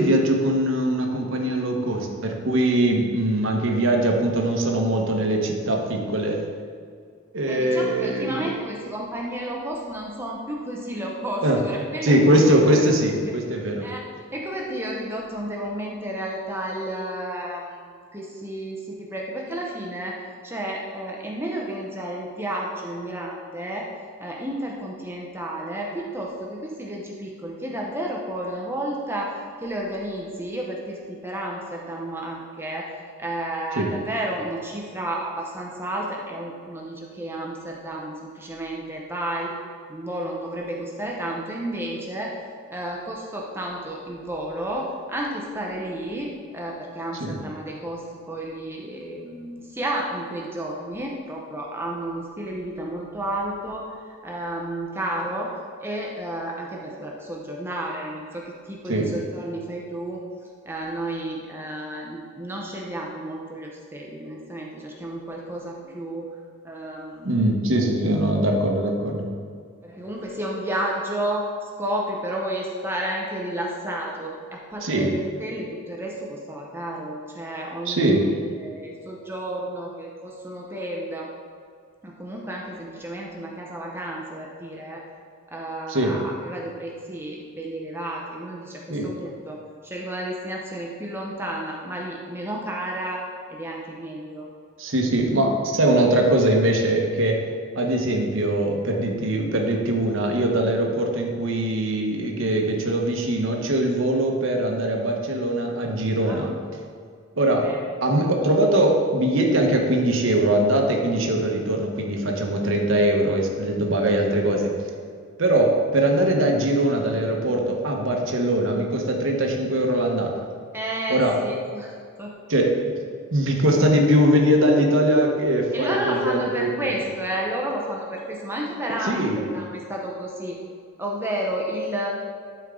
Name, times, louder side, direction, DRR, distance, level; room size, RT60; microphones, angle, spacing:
voice 1, 0.0-6.4 7.3-8.4 11.4-11.6 12.0-13.8 33.8-33.9 47.2-47.4 58.9-59.1 67.2-69.3 74.8-75.1 77.8-78.3 85.9-86.2 88.9-89.1 94.8-106.5 107.4-107.7 108.0-114.7 115.4-120.4 121.1-121.4 122.5-122.9 123.3-126.9 129.0-129.5, right 1 dB, 65° right, 1 dB, 1.0 m, -21 dB
voice 2, 7.5-12.2 13.8-14.0 14.3-20.2 20.4-23.9 24.2-32.9 33.2-39.5 39.9-42.3 42.7-55.5 55.8-60.2 60.7-66.3 66.6-67.5 69.8-71.5 71.8-78.3 78.6-81.3 82.0-85.0 85.5-93.2 93.5-94.5 106.2-106.5 107.6-107.8 120.7-121.9 122.2-122.4 125.7-130.6 131.0-132.1, right 1 dB, 10° right, -2 dB, 0.7 m, -31 dB
12.0 x 4.5 x 3.7 m, 2.1 s
head